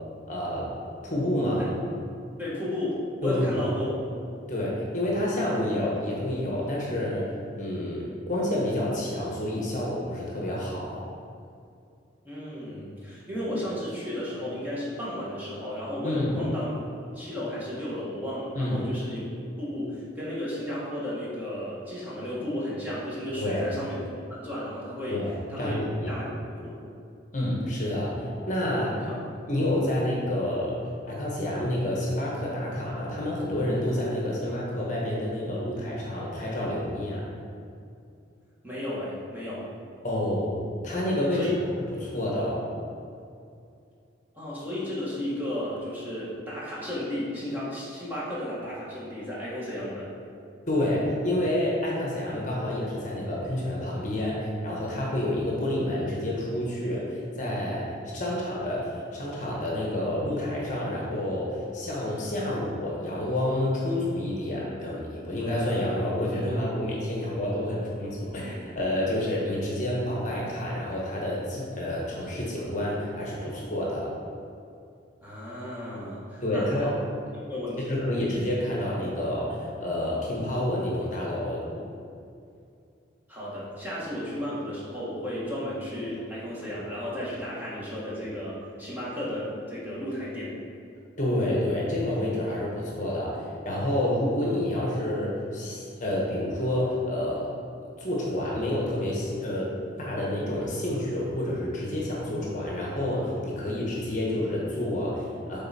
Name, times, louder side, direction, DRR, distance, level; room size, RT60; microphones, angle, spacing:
voice 1, 0.3-0.7 1.0-1.6 3.2-3.5 4.5-7.3 7.6-11.1 16.0-16.3 18.5-18.8 23.4-23.7 25.1-26.2 27.3-29.0 29.5-37.2 40.0-40.5 40.8-41.5 42.0-42.6 50.7-74.1 76.4-76.9 77.9-81.8 91.2-97.5 98.0-105.6, left 1 dB, 40° left, -4 dB, 1.1 m, -29 dB
voice 2, 2.4-3.9 12.2-19.2 19.6-24.0 24.3-25.2 25.5-25.8 26.1-27.0 29.0-29.1 38.6-39.7 41.3-41.5 44.3-50.1 75.2-76.9 77.3-77.9 83.3-90.6, left 1 dB, 10° right, -8 dB, 1.5 m, -34 dB
7.7 x 3.8 x 4.2 m, 2.5 s
head